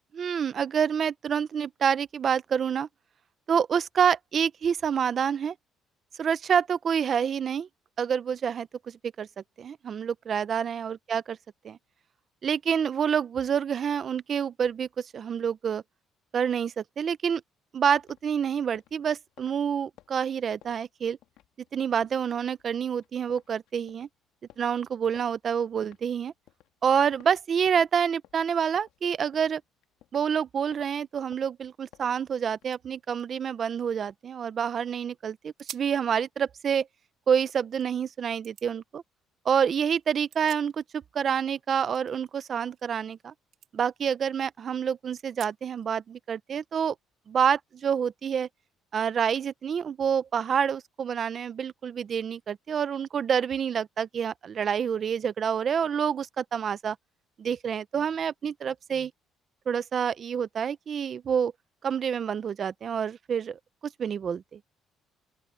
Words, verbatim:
हुँ, अगर मैं तुरंत निपटारे की बात करूँ ना, तो उसका एक ही समाधान है, सुरक्षा तो कोई है ही नहीं, अगर वो चाहें तो कुछ भी कर सकते हैं। हम लोग किराएदार हैं और क्या कर सकते हैं। लेकिन वो लोग बुज़ुर्ग हैं, उनके ऊपर भी कुछ हम लोग अ, कर नहीं सकते। लेकिन बात उतनी नहीं बढ़ती, बस मुँह का ही रहता है खेल। जितनी बातें उन्होंने करनी होती हैं, वो करते ही हैं। जितना उनको बोलना होता है, वो बोलते ही हैं। और बस ये रहता है निपटाने वाला कि अगर वो लोग बोल रहे हैं, तो हम लोग बिल्कुल शांत हो जाते हैं, अपने कमरे में बंद हो जाते हैं और बाहर नहीं निकलते। कुछ भी हमारी तरफ से कोई शब्द नहीं सुनाई देते उनको। और यही तरीका है उनको चुप कराने का और उनको शांत कराने का। बाकी अगर मैं हम लोग उनसे जाते हैं, बात भी करते हैं, तो बात जो होती है अ, राई जितनी, वो पहाड़ उसको बनाने में बिल्कुल भी देर नहीं करते और उनको डर भी नहीं लगता कि हाँ, लड़ाई हो रही है, झगड़ा हो रहा है और लोग उसका तमाशा देख रहे हैं। तो हमें अपनी तरफ से ही थोड़ा-सा ये होता है कि वो कमरे में बंद हो जाते हैं और फिर कुछ भी नहीं बोलते।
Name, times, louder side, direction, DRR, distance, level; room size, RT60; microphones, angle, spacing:
voice 1, 0.1-2.9 3.5-5.5 6.2-7.7 8.0-9.3 9.6-11.2 11.6-11.8 12.4-15.8 16.3-17.4 17.7-21.2 21.7-24.1 24.6-26.3 26.8-29.6 30.1-36.9 37.3-39.0 39.4-43.3 43.7-46.9 47.3-48.5 48.9-57.0 57.4-59.1 59.7-61.5 61.8-64.6, right 7 dB, 35° right, 0.5 m, -27 dB
sound 1, 17.8-28.0 28.2-30.3 30.7-30.9 31.3-33.1, left 14 dB, 90° left, 2.4 m, -59 dB
sound 2, 32.5-34.7 35.1-35.2 35.6-36.0 36.5-37.9 38.4-38.7 40.0-41.2 41.4-43.2 43.5-43.7 44.2-44.3 45.2-45.9, right 11 dB, 55° right, 2.5 m, -50 dB
open air
cardioid pair, 165°, 0 cm